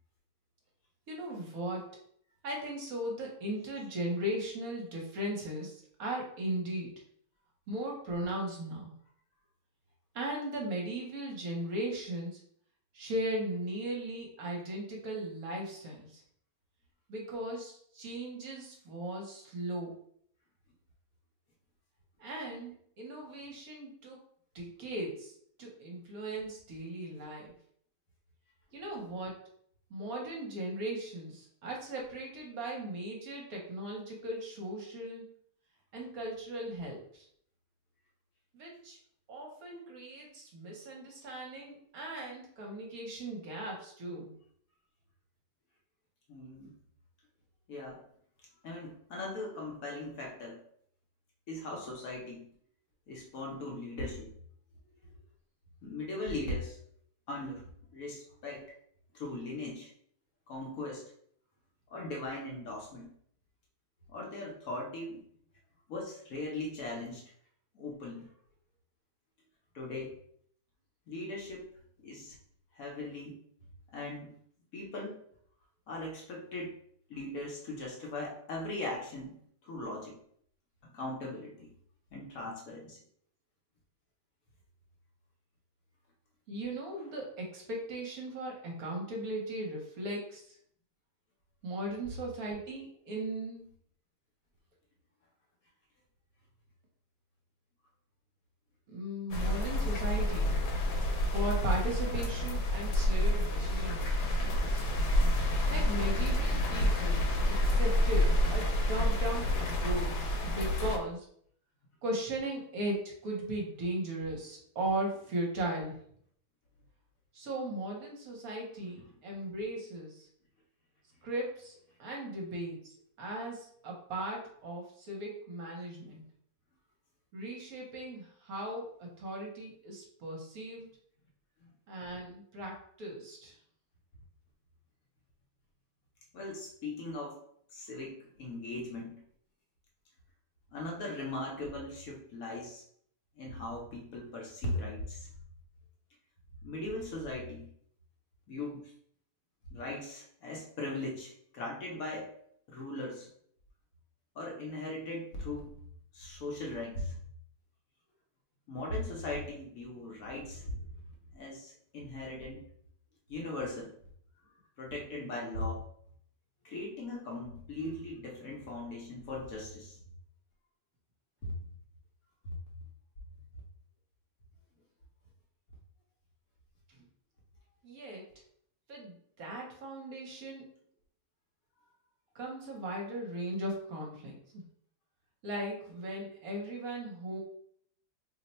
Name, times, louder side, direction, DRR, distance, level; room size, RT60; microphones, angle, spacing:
voice 1, 1.1-2.0 2.4-7.0 7.7-8.9 10.1-12.4 12.9-16.2 17.1-20.0 22.2-24.2 24.5-27.5 28.7-29.4 29.9-35.3 35.9-37.3 38.5-39.0 39.3-44.3 86.5-90.6 91.6-93.7 98.9-100.6 101.3-104.3 105.4-111.3 112.0-115.9 117.3-120.3 121.2-121.7 122.0-126.2 127.3-130.9 131.9-133.6 176.9-177.0 177.8-178.3 178.9-180.6 182.3-184.6 185.4-187.4, right 1 dB, 65° right, 0 dB, 1.1 m, -38 dB
voice 2, 46.3-46.7 47.7-48.0 48.6-50.6 51.5-52.5 53.1-54.3 55.8-56.8 57.3-57.6 57.9-58.7 59.1-59.9 60.5-61.0 61.9-63.1 64.1-65.2 65.9-67.2 67.7-68.3 69.7-70.1 71.1-71.7 72.0-72.4 72.7-73.4 73.9-74.3 74.7-75.2 75.9-76.7 77.1-79.4 79.6-80.2 80.9-81.7 82.1-83.0 136.3-137.4 137.7-139.2 140.7-142.8 143.4-145.3 146.6-147.7 148.5-148.9 149.7-152.3 152.7-153.3 154.4-155.7 156.1-157.2 158.7-160.9 161.3-162.6 163.3-163.9 164.8-165.8 166.6-170.0 171.4-171.6 172.4-172.5, left 2 dB, 65° left, -1 dB, 1.0 m, -39 dB
sound 1, 99.3-111.0, left 1 dB, 80° left, 1.2 m, -29 dB
2.9 x 2.1 x 4.0 m, 0.64 s
omnidirectional pair, 1.8 m